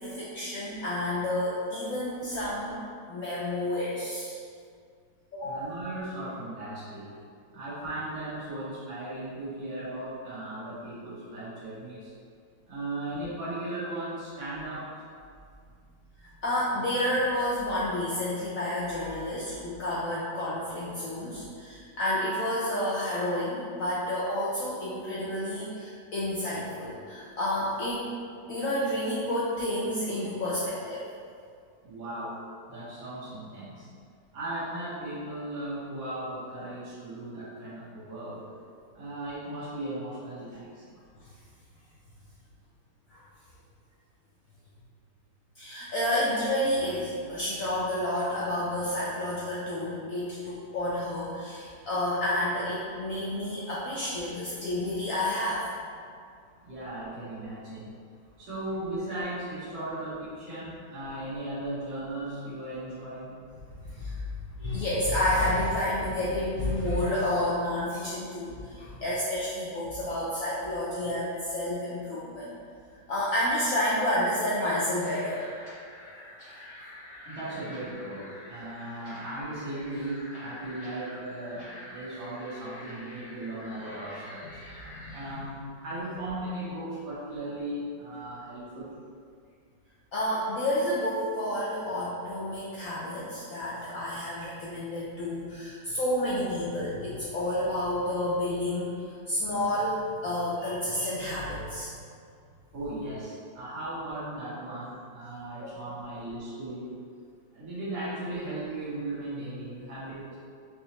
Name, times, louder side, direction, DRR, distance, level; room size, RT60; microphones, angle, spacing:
voice 1, 0.0-2.8 3.1-4.4 5.3-5.7 16.2-28.1 28.5-31.1 41.2-41.3 43.1-43.2 45.6-55.7 63.8-64.2 64.6-72.5 73.1-75.4 84.4-84.5 84.8-85.5 90.1-101.9 105.5-105.7, left 1 dB, 75° left, -8 dB, 0.7 m, -30 dB
voice 2, 5.4-7.2 7.5-12.1 12.7-14.9 31.8-33.9 34.3-38.4 38.9-41.0 56.6-57.9 58.4-63.4 77.2-84.5 85.1-88.9 102.7-107.0 107.5-110.4, right 1 dB, 85° right, -10 dB, 1.9 m, -37 dB
sound 1, 74.5-85.3, left 1 dB, 60° left, 2.0 m, -46 dB
5.3 x 2.0 x 2.9 m, 2.2 s
omnidirectional pair, 2.0 m